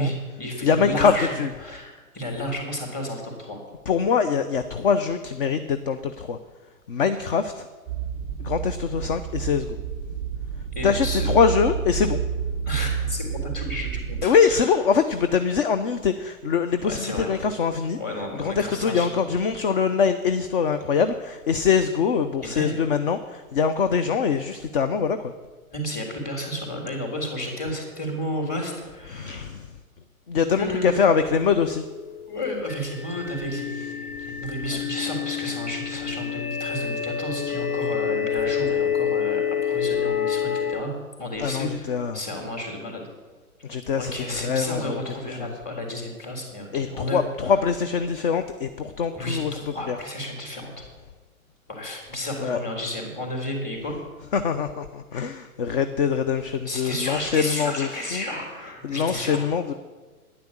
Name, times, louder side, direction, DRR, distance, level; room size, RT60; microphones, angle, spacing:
voice 1, 0.0-3.6 10.7-11.3 12.7-14.7 16.8-17.3 18.0-19.2 22.4-22.8 25.7-29.4 30.6-31.0 32.3-40.9 41.2-43.0 44.0-47.2 49.1-50.8 51.7-54.0 56.7-59.4, left 1 dB, 20° left, 1 dB, 3.5 m, -32 dB
voice 2, 0.6-1.5 3.9-6.4 6.9-7.7 8.4-9.8 10.8-12.2 14.2-18.0 18.4-25.3 29.1-29.7 30.3-31.8 34.2-34.3 34.7-34.8 41.4-42.2 43.6-45.5 46.7-49.6 49.9-50.0 52.4-52.6 54.3-58.2 58.8-59.7, left 6 dB, 40° left, 10 dB, 0.7 m, -23 dB
sound 1, 7.9-14.2, right 7 dB, 5° right, 0.4 m, -29 dB
sound 2, 31.2-40.8, left 8 dB, 80° left, 1.0 m, -28 dB
10.5 x 10.0 x 7.2 m, 1.3 s
figure-of-eight pair, 125°, 44 cm